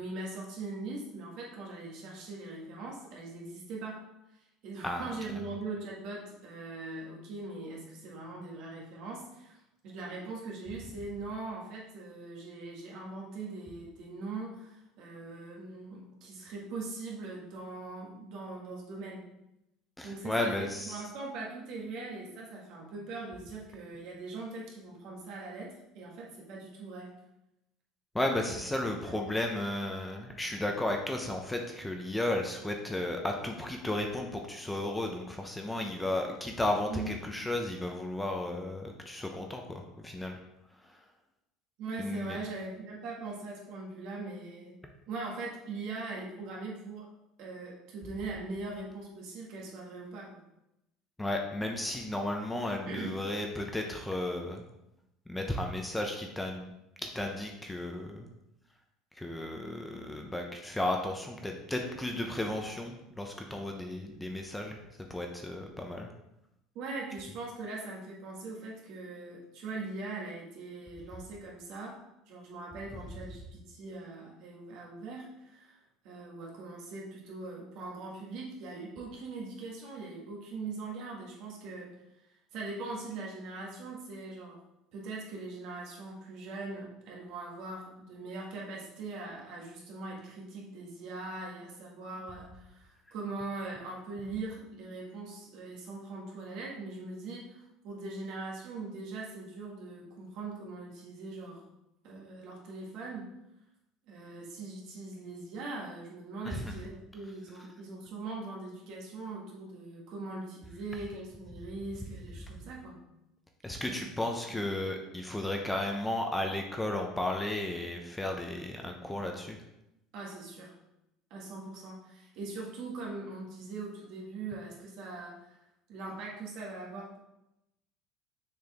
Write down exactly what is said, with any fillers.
Il m'a sorti une liste, mais en fait, quand j'allais chercher les références, elles existaient pas. Et donc Ah, quand j'ai OK. demandé au chatbot, heu: «OK, mais est-ce que c'est vraiment des vraies références?» j la réponse que j'ai eue, c'est: «Non, en fait, heu, j'ai j'ai inventé des des noms, hem, qui seraient possibles dans dans dans ce domaine». Donc c'est Ouais, ça, bah, c'est que pour c l'instant, pas tout est réel et ça, ça fait un peu peur de se dire qu'il y a des gens peut-être qui vont prendre ça à la lettre et en fait, c'est pas du tout vrai. Ouais, bah, c'est ça le problème, heu, je suis d'accord avec toi, c'est en fait que l'I A, elle souhaite, heu, à tout prix te répondre pour que tu sois heureux. Donc forcément, il va quitte à inventer Mmh. quelque chose, il va vouloir, heu, que tu sois content, quoi, au final. Ouais, c'est vrai, Mais j'avais même pas pensé à ce point de vue-là, mais ouais, en fait, l'I A, elle est programmée pour, heu, te donner la meilleure réponse possible, qu'elle soit vraie ou pas, quoi. Ouais, même si normalement elle devrait peut-être, heu, mettre un message qui t'in qui t'indique, heu, que, bah, que faire attention, peut-être peut-être plus de prévention lorsque tu envoies des des messages, ça pourrait être, heu, pas mal. Ouais et puis je pense que là, ça me fait penser au fait que, tu vois, l'I A, elle a été lancée comme ça. Genre, je me rappelle quand ChatGPT a est ouv a ouvert, heu, ou a commencé plutôt, heu, pour un grand public, il y a eu aucune éducation, il y a eu aucune mise en garde et je pense que ça dépend aussi de la génération, tu sais? Genre, peut-être que les générations plus jeunes, elles vont avoir de meilleures capacités à à justement être critiques des I A et à savoir, heu, comment, heu, un peu lire les réponses, heu, et sans prendre tout à la lettre. Mais je me dis, pour des générations où déjà c'est dur de comprendre comment utiliser genre, heu, leur téléphone, heu, s'ils utilisent les I A, heu, je me demande est-ce que est-ce qu'ils ont ils ont sûrement besoin d'éducation autour de comment l'utiliser, quels sont les risques, heu, des choses comme ça, quoi. Est-ce que tu penses qu'il faudrait carrément à l'école en parler et faire des un cours là-dessus? Ah, c'est sûr, à cent pour cent et surtout comme on disait au tout début, heu, est-ce que ça l'impact que ça va avoir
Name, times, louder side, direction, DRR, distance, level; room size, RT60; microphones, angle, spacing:
voice 1, 0.0-4.0 4.6-19.3 20.0-27.1 29.0-29.4 36.9-37.1 41.8-44.8 45.1-47.1 47.4-50.4 52.7-53.2 66.8-72.0 72.3-75.8 76.0-82.0 82.5-84.6 84.9-101.7 102.0-103.3 104.1-113.0 113.8-114.0 120.1-120.8 121.3-125.6 125.9-127.2, right 3 dB, 60° right, -2 dB, 1.8 m, -41 dB
voice 2, 20.0-21.0 28.1-40.4 40.8-41.0 42.0-42.4 51.2-54.6 55.3-56.7 57.0-58.3 59.2-64.8 65.1-66.1 106.4-106.7 113.6-119.6, left 1 dB, 5° left, 2 dB, 0.6 m, -34 dB
6.5 x 4.3 x 3.5 m, 0.87 s
cardioid pair, 140°, 0 cm